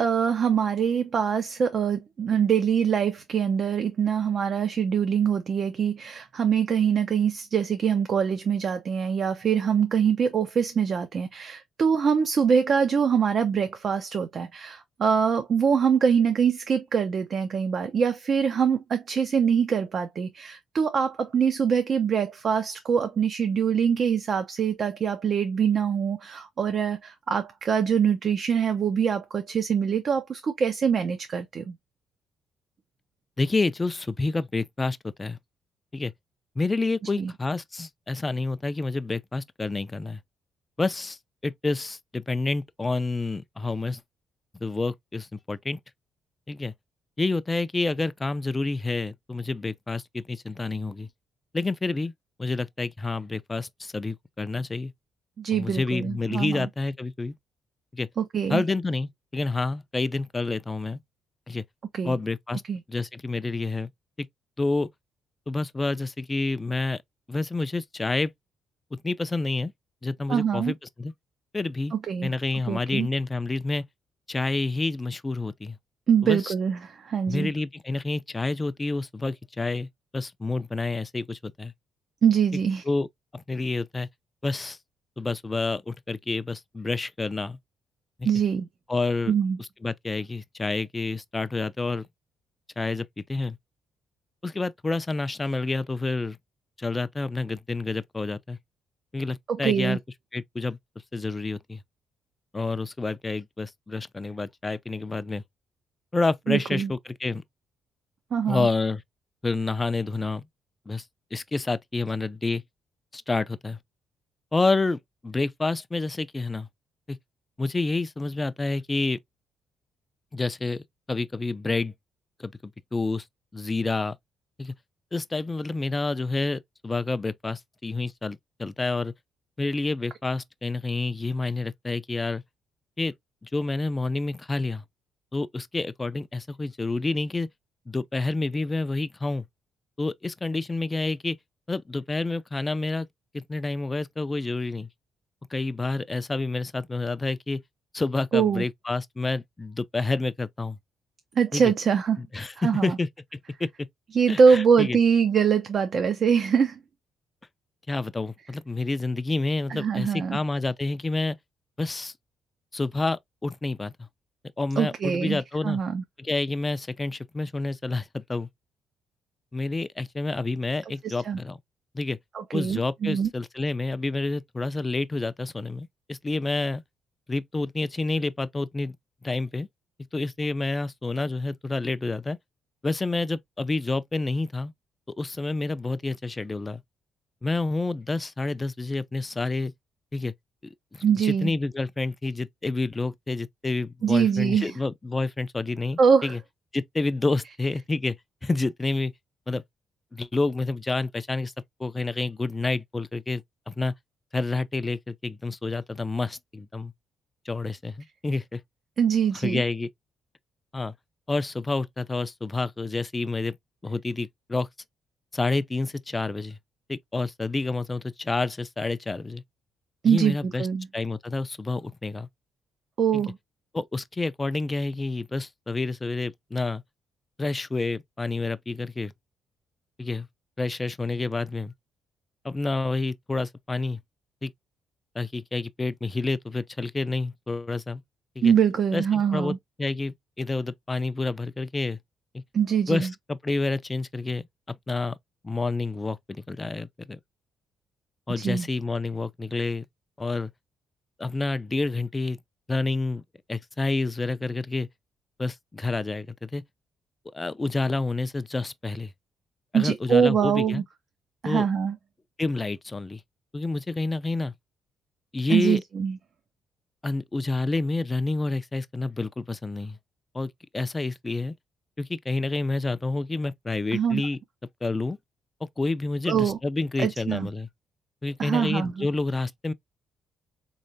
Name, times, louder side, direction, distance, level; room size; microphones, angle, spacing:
voice 1, 0.0-31.8 37.2-37.3 55.4-56.7 58.2-58.6 61.9-62.2 62.7-62.8 70.3-70.7 71.9-72.3 72.7-73.1 76.1-77.5 82.2-82.8 88.2-88.7 89.3-89.6 99.5-100.0 106.5-106.9 108.3-108.7 148.3-148.6 151.4-152.2 152.6-153.0 154.1-156.8 159.7-160.4 164.8-166.0 171.0-171.4 172.3-173.3 191.0-191.5 194.0-194.8 196.0-196.3 209.0-209.6 220.0-220.9 223.0-223.4 238.4-239.6 242.5-243.1 248.4-248.7 259.7-260.8 261.4-262.0 265.5-266.2 273.9-274.2 276.3-276.6 277.0-277.5 278.4-279.1, right 7 dB, 50° right, 0.6 m, -24 dB
voice 2, 33.4-35.4 35.9-36.1 36.6-40.2 40.8-44.0 44.6-45.8 46.5-46.7 47.2-51.1 51.5-52.1 52.4-54.9 55.5-57.3 57.9-58.1 58.5-61.0 61.5-61.6 62.0-62.6 62.9-63.9 64.2-64.3 64.6-64.9 65.5-67.0 67.3-68.3 68.9-69.7 70.0-71.1 71.5-71.9 72.2-73.8 74.3-75.8 76.2-76.5 77.3-79.9 80.1-81.7 82.9-83.1 83.3-84.1 84.4-84.8 85.2-87.6 88.2-88.3 88.9-89.3 89.6-92.1 92.8-93.6 94.4-96.4 96.8-98.6 99.1-100.0 100.3-100.8 101.1-101.8 102.5-105.4 106.1-107.4 108.5-109.0 109.4-110.5 110.9-111.0 111.3-112.6 113.1-113.8 114.5-116.7 117.1-117.2 117.6-119.2 120.3-121.9 122.4-122.5 122.9-123.2 123.5-124.2 124.6-124.7 125.1-129.1 129.6-132.4 133.0-133.1 133.4-134.8 135.3-137.5 137.9-139.4 140.0-141.4 141.7-143.1 143.3-144.9 145.5-147.6 147.9-150.8 151.5-151.7 152.2-153.1 153.6-153.7 154.3-155.0 157.9-161.4 161.8-162.1 162.7-163.9 164.6-165.8 166.2-168.5 169.5-171.6 171.9-172.2 172.5-176.8 177.3-179.0 179.2-179.7 180.1-182.4 182.8-184.7 185.2-186.8 187.4-189.7 190.1-190.3 190.9-196.4 196.7-198.2 198.4-199.1 199.5-199.6 200.1-201.5 201.8-203.9 204.3-206.9 207.5-208.6 209.4-209.9 210.7-210.9 211.3-213.6 213.8-214.7 215.3-216.6 216.9-219.4 220.1-220.7 220.9-222.3 223.1-223.2 223.7-226.8 227.4-229.1 230.0-230.3 230.6-231.7 232.4-234.0 234.4-234.5 235.2-238.0 238.4-238.5 238.9-242.0 242.3-242.4 242.9-244.4 244.9-245.1 245.4-247.2 248.3-249.8 250.2-250.5 251.2-252.4 252.7-253.2 253.5-254.9 255.4-256.6 257.3-259.1 259.7-260.8 261.4-261.7 262.4-263.2 263.5-264.5 265.3-265.8 267.0-270.0 270.3-271.5 272.0-274.4 274.8-275.2 275.8-277.7 278.2-279.7, left 3 dB, 20° left, 0.4 m, -29 dB
3.7 x 3.2 x 2.6 m
cardioid pair, 90°, 0 cm